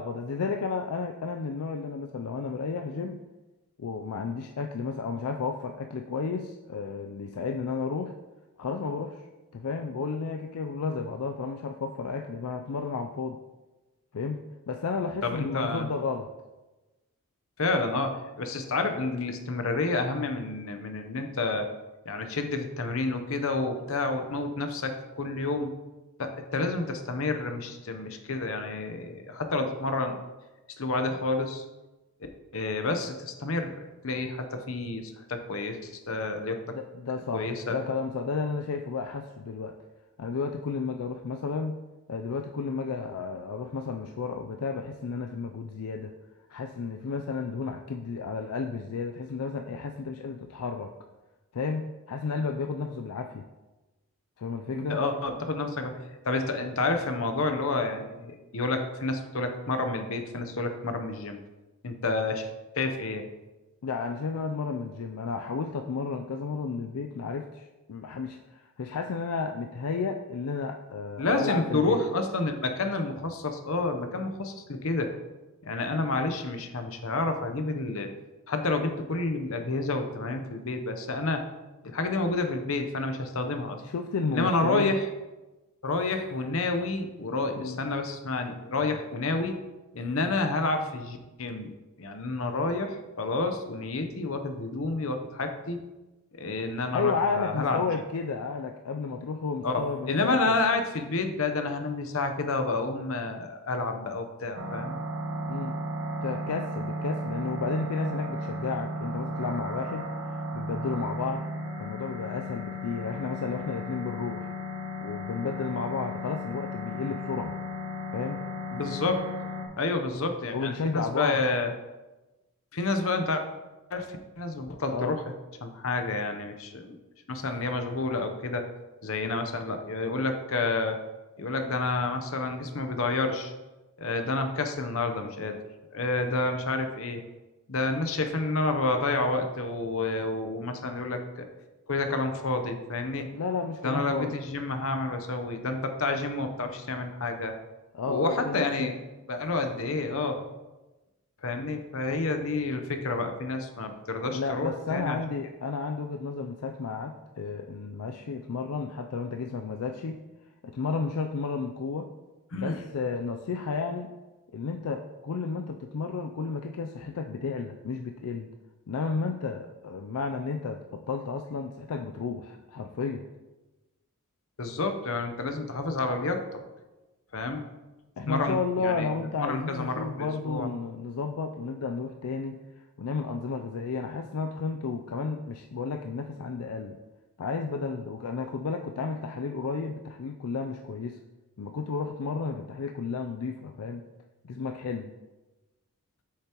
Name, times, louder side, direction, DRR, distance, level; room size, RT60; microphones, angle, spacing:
voice 1, 0.0-3.2 3.8-8.1 8.6-9.2 9.5-13.4 14.1-16.3 29.6-29.7 36.7-39.7 40.2-41.8 42.1-46.1 46.5-50.9 51.5-53.4 54.4-55.0 63.8-72.0 83.8-84.9 87.6-87.8 88.8-89.0 96.9-100.6 105.5-105.7 106.2-111.4 111.8-114.5 115.0-117.6 118.1-118.4 120.5-121.4 124.9-125.2 143.3-144.4 147.9-148.9 154.3-160.2 160.6-162.1 162.5-164.1 164.5-168.5 168.9-173.2 178.2-182.6 183.0-187.0 187.4-191.2 191.6-194.0 194.4-195.1, left 5 dB, 85° left, 5 dB, 0.4 m, -32 dB
voice 2, 15.2-15.9 17.6-21.7 22.0-25.7 26.2-30.2 30.8-31.6 32.5-36.6 37.3-37.8 54.7-56.0 56.2-61.4 61.8-62.5 62.8-63.3 71.2-75.2 75.6-78.1 78.5-81.5 81.8-83.8 84.3-85.1 85.8-89.6 89.9-91.7 92.0-95.8 96.3-97.8 99.6-105.0 118.7-119.3 119.8-121.7 122.7-123.4 123.9-125.3 125.6-127.0 127.3-128.7 129.0-131.0 131.4-133.5 134.0-135.5 135.9-137.2 137.7-141.5 141.9-143.3 143.8-147.5 148.1-148.9 149.3-150.4 151.4-155.2 162.5-162.8 174.6-176.5 177.3-177.6 178.3-180.7, left 3 dB, 70° left, 6 dB, 0.8 m, -29 dB
sound 1, 104.5-119.7, left 1 dB, 60° right, 1.1 m, -35 dB
8.0 x 6.7 x 3.0 m, 1.1 s
head